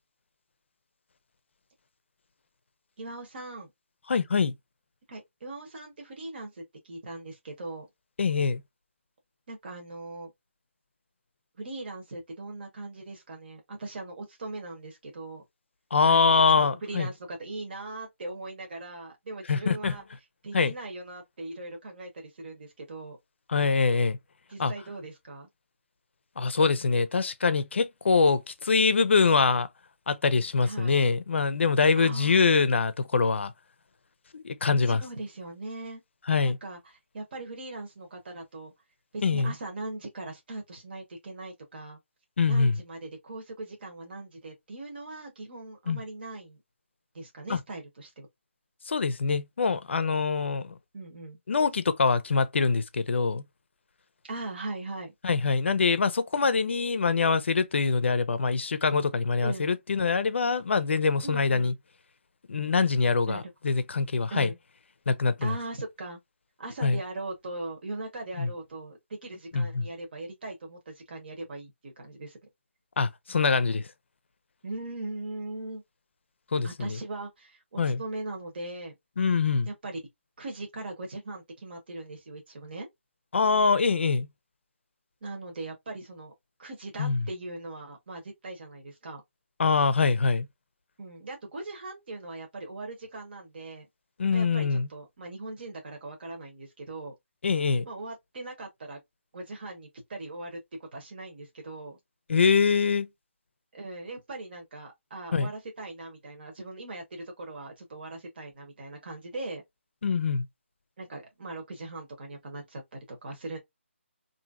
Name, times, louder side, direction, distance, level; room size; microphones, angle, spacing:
voice 1, 3.0-3.7 5.1-7.9 9.5-10.3 11.6-15.4 16.0-20.0 20.4-23.2 24.5-25.5 30.6-31.0 32.0-32.5 34.8-36.0 36.4-38.7 39.1-42.0 42.4-46.6 47.1-48.3 50.9-51.4 54.2-55.1 59.4-59.7 61.2-61.7 63.2-63.5 64.3-64.6 65.4-66.2 66.6-72.4 74.6-75.8 76.6-78.9 79.7-80.0 80.4-82.9 85.2-86.3 86.6-89.2 91.0-93.9 94.3-97.1 97.8-99.0 99.3-100.6 100.9-102.0 103.7-109.6 111.0-113.6, right 2 dB, 50° right, 1.0 m, -40 dB
voice 2, 4.1-4.5 8.2-8.6 15.9-17.1 19.5-20.0 20.5-20.7 23.5-24.2 24.6-24.7 26.4-29.7 30.1-33.5 34.3-35.0 36.3-36.6 39.2-39.5 42.4-42.8 45.9-46.0 47.5-47.6 48.9-50.8 51.5-53.4 55.2-61.7 62.5-64.5 65.1-65.6 66.8-67.0 68.4-68.5 69.5-69.9 73.0-73.9 76.5-77.0 77.8-78.0 79.2-79.7 83.3-84.3 87.0-87.2 89.6-90.5 94.2-94.9 97.4-97.9 102.3-103.1 105.3-105.5 110.0-110.5, left 4 dB, 65° left, 0.5 m, -24 dB
2.8 x 2.6 x 2.3 m
figure-of-eight pair, 155°, 7 cm